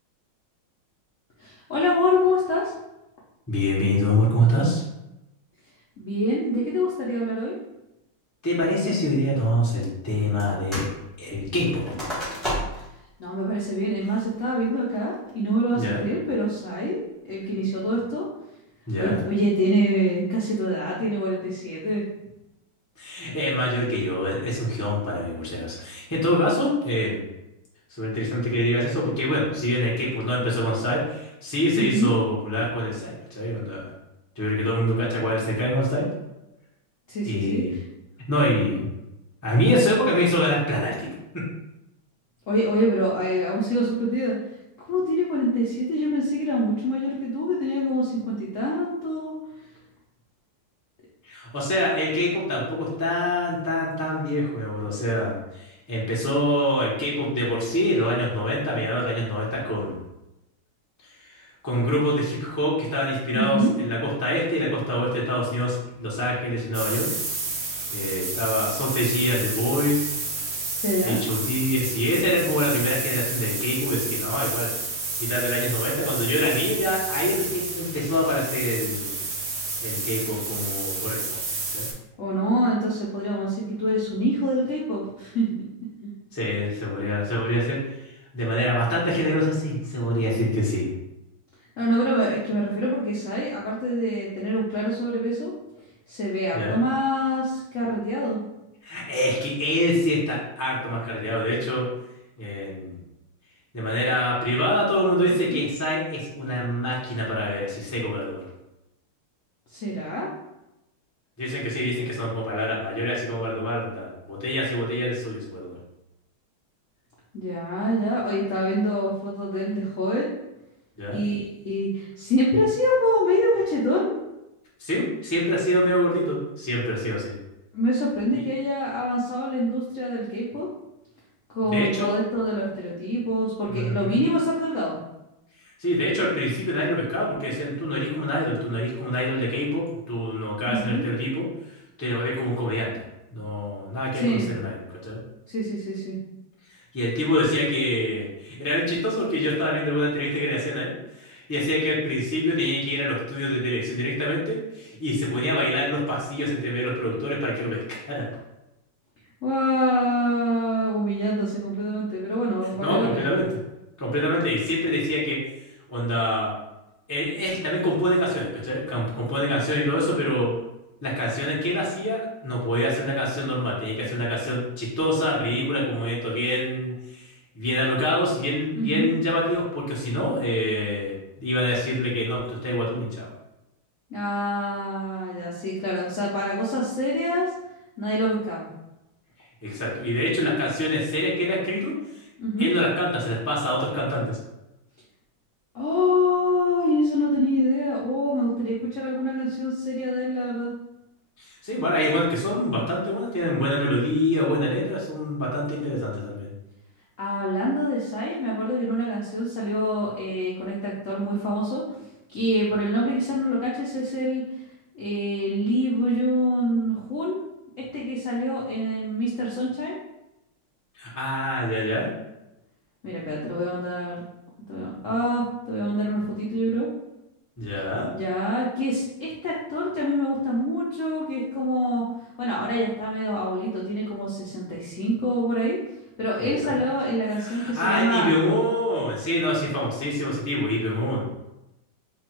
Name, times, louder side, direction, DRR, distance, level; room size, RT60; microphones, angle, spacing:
voice 1, 1.4-2.7 6.0-7.5 13.2-17.0 17.3-18.3 19.0-22.1 31.7-32.1 37.1-37.8 42.5-44.4 44.9-49.4 63.3-63.7 70.8-71.2 82.2-85.6 86.0-86.1 91.8-95.5 96.1-98.4 105.5-105.6 109.7-110.3 117.3-120.3 121.1-124.1 127.7-130.7 131.5-135.0 140.7-141.1 144.1-144.5 145.5-146.2 159.4-163.3 178.7-179.1 184.1-187.5 188.0-188.7 192.4-192.7 195.7-200.7 207.2-211.8 212.3-214.4 214.9-217.4 217.8-220.0 223.0-224.2 224.7-226.9 228.1-232.0 232.4-235.8 236.2-238.3, equal, 75° left, -5 dB, 0.7 m, -25 dB
voice 2, 3.5-4.8 8.4-10.8 11.2-11.9 15.7-16.0 18.9-19.2 23.0-27.2 27.9-33.9 34.4-36.1 37.2-37.7 38.3-38.9 39.4-41.4 51.2-60.0 61.0-67.1 67.9-70.1 71.0-74.7 75.2-79.1 79.8-81.4 81.7-81.9 86.3-90.9 96.5-96.8 98.8-101.9 102.4-103.0 103.7-108.4 111.4-115.8 121.0-121.2 124.8-127.3 128.3-128.4 131.6-132.2 133.7-134.2 135.8-142.9 143.3-144.8 145.0-145.2 146.7-158.2 162.8-163.5 164.0-165.4 165.9-166.5 167.1-170.5 171.0-183.3 189.6-192.2 192.6-194.4 201.4-206.5 220.9-222.1 227.6-228.1 236.4-236.8 237.3-241.3, left 1 dB, 30° left, -5 dB, 0.3 m, -25 dB
sound 1, 10.4-11.0 11.2-12.9 13.4-13.5 14.0-14.4 14.9-15.3, equal, ahead, 0.8 m, -32 dB
sound 2, 66.7-81.9, right 3 dB, 55° right, 0.9 m, -30 dB
3.4 x 2.3 x 4.4 m, 0.92 s
omnidirectional pair, 2.3 m